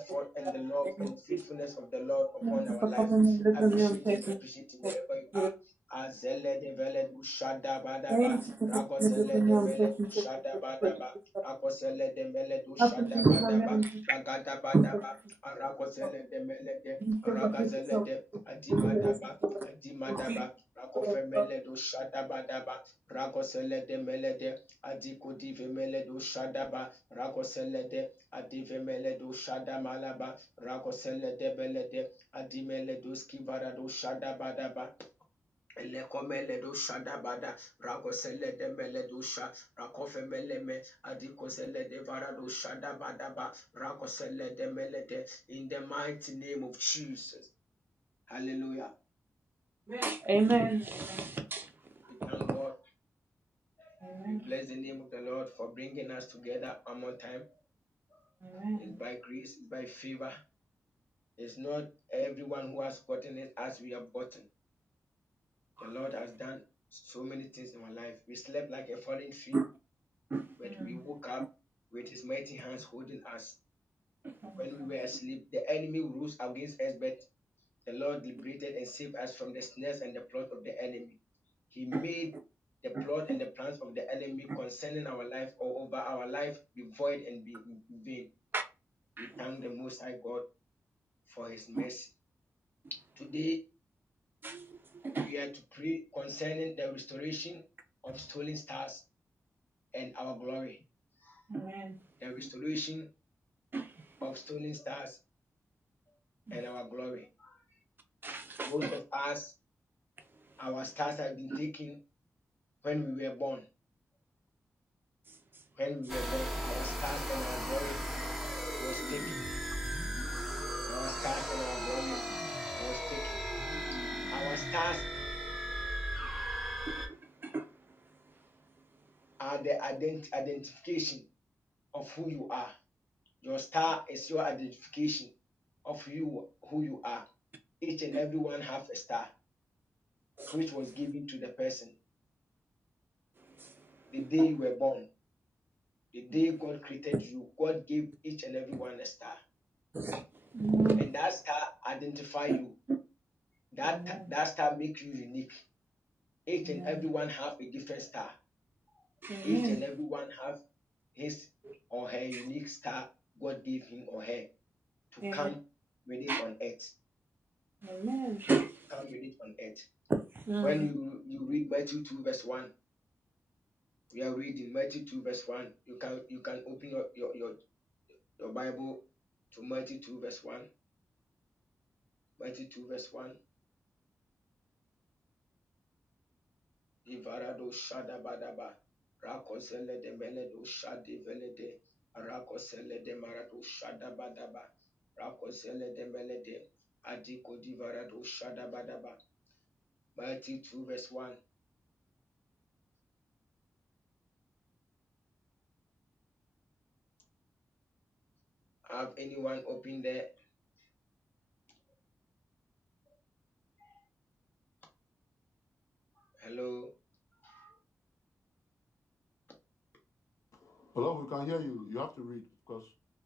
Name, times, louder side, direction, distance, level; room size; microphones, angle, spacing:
voice 1, 0.0-3.1 3.7-5.5 5.9-8.4 8.7-11.1 11.4-13.8 14.1-15.1 15.4-17.0 17.2-18.2 18.5-19.3 19.8-20.5 20.8-22.8 23.1-24.6 24.8-28.1 28.3-34.9 35.8-47.4 48.3-48.9 52.2-52.7 53.8-57.5 58.8-60.4 61.4-64.4 65.8-66.6 66.9-69.6 70.6-71.4 71.9-73.5 74.6-77.2 77.9-81.1 81.7-82.3 82.8-88.2 89.2-90.4 91.4-92.1 93.2-93.6 95.1-97.6 98.0-99.0 99.9-100.8 102.2-103.1 104.2-105.2 106.5-107.2 108.6-109.5 110.6-112.0 112.8-113.6 115.8-118.0 118.8-119.4 120.8-122.2 122.8-123.3 124.3-125.0 129.4-131.2 131.9-132.7 133.4-135.3 135.8-137.2 137.8-139.3 140.5-141.9 144.1-145.0 146.1-149.4 151.0-152.7 153.7-155.6 156.5-158.3 159.4-160.6 161.2-161.4 161.9-163.0 163.4-164.4 165.1-165.6 166.1-166.9 168.9-169.8 170.6-172.7 174.1-177.5 178.4-179.0 179.5-180.6 182.4-183.3 187.1-188.7 189.2-191.7 192.1-194.7 195.2-196.6 197.0-199.1 200.2-201.3 208.9-210.2 216.4-216.9 217.4-217.7, left 1 dB, 35° left, 0.9 m, -38 dB
voice 2, 1.0-1.4 2.4-4.4 4.8-5.0 5.3-5.5 8.1-10.2 10.8-10.9 12.8-14.0 14.7-15.0 17.0-18.0 18.7-19.6 20.1-20.4 21.0-21.5 49.9-51.7 52.4-52.6 54.0-54.5 58.4-59.0 65.8-65.9 69.5-69.7 70.3-71.0 74.2-74.9 81.9-82.0 82.9-83.1 88.5-88.6 89.2-89.3 91.7-91.9 94.4-94.8 95.0-95.3 98.1-98.2 101.5-102.0 103.7-103.9 106.5-106.6 108.2-109.0 126.9-127.1 127.4-127.7 138.1-138.2 140.4-140.6 143.6-143.7 144.2-144.5 146.3-146.4 149.9-150.2 150.5-151.1 152.5-152.6 153.9-154.3 156.6-157.0 159.2-159.8 161.6-161.7 162.3-162.4 165.2-165.5 166.3-166.4 167.8-168.9 170.1-170.9, right 3 dB, 40° right, 0.4 m, -31 dB
sound 1, 116.1-127.1, equal, 5° right, 0.8 m, -37 dB
voice 3, 220.6-222.9, left 3 dB, 65° left, 0.5 m, -38 dB
2.6 x 2.2 x 2.2 m
cardioid pair, 75°, 6 cm